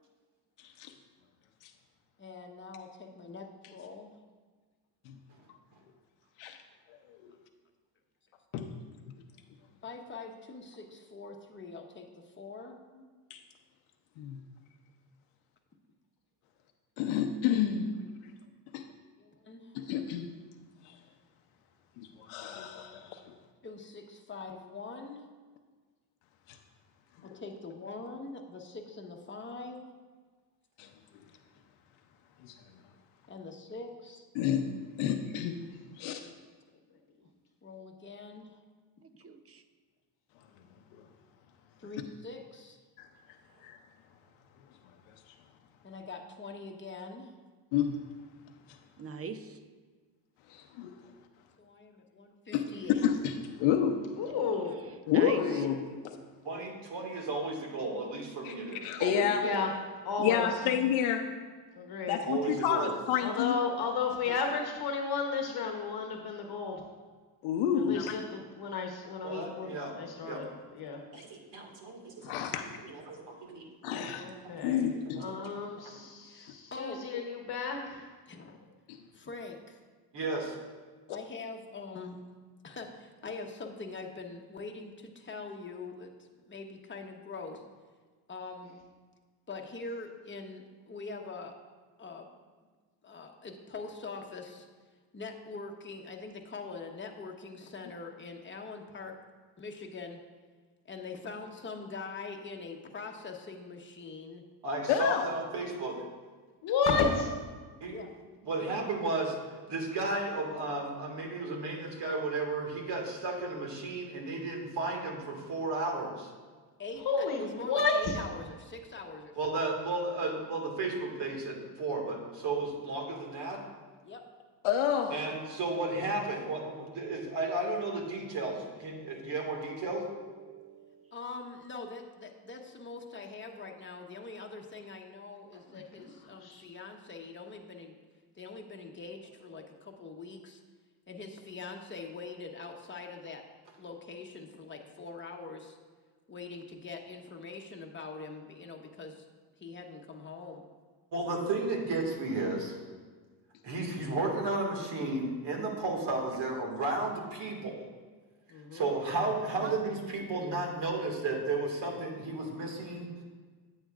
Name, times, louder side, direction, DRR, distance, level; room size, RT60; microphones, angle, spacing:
voice 1, 2.2-4.1 9.8-12.8 19.2-19.8 23.3-25.2 27.2-29.8 33.3-34.3 37.6-38.6 41.8-42.8 45.8-47.3 51.6-53.1 60.5-60.8 76.2-77.0 78.3-78.6 79.1-79.8 81.1-82.2 82.6-87.6 88.3-88.8 89.5-91.5 92.0-92.3 93.0-94.7 95.1-99.2 99.6-100.2 100.8-104.4 107.9-108.1 116.8-119.5 124.0-124.2 131.1-138.0 138.3-140.6 141.1-143.4 143.8-145.8 146.3-149.3 149.6-150.7, left 4 dB, 25° left, 2 dB, 1.1 m, -43 dB
voice 2, 17.0-17.9 18.7-18.8 19.7-20.3 20.8-21.0 22.0-23.3 26.5-26.6 27.2-27.4 30.8-30.9 32.4-32.6 34.3-34.6 35.0-35.6 36.0-36.2 40.9-41.0 43.0-43.1 43.6-43.8 47.7-48.0 50.5-51.0 52.5-52.6 53.0-54.1 55.1-56.2 58.4-58.5 58.8-59.5 60.2-61.2 62.1-63.6 64.3-64.4 67.4-68.2 71.1-71.2 72.2-72.6 73.8-74.3 74.6-75.2 78.9-79.0 104.9-105.4 124.6-125.2, left 9 dB, 80° left, 5 dB, 0.7 m, -30 dB
voice 3, 39.0-39.6 43.6-43.7 49.0-49.6 54.7-55.6 129.8-131.2 156.3-156.4 159.6-159.8, right 6 dB, 30° right, 9 dB, 0.7 m, -43 dB
voice 4, 54.2-54.9 55.3-55.7 59.4-59.7 60.0-60.5 61.8-62.2 63.2-66.8 67.8-70.5 70.7-71.0 74.1-74.9 75.2-78.1 106.6-107.3 117.0-118.2 135.7-136.1 136.4-136.6 158.5-158.8, left 5 dB, 50° left, 2 dB, 1.1 m, -32 dB
voice 5, 56.4-59.6 62.3-63.0 69.2-69.9 70.2-70.4 71.1-72.4 72.9-73.6 74.0-74.1 74.4-74.5 75.4-75.5 75.9-76.1 80.1-80.5 104.6-106.0 107.8-108.0 108.4-109.4 109.7-116.3 119.4-123.6 125.1-130.0 151.1-152.7 153.6-157.8 158.7-163.1, right 2 dB, 55° right, 1 dB, 2.0 m, -33 dB
9.0 x 8.3 x 2.5 m, 1.5 s
supercardioid pair, 75°, 49 cm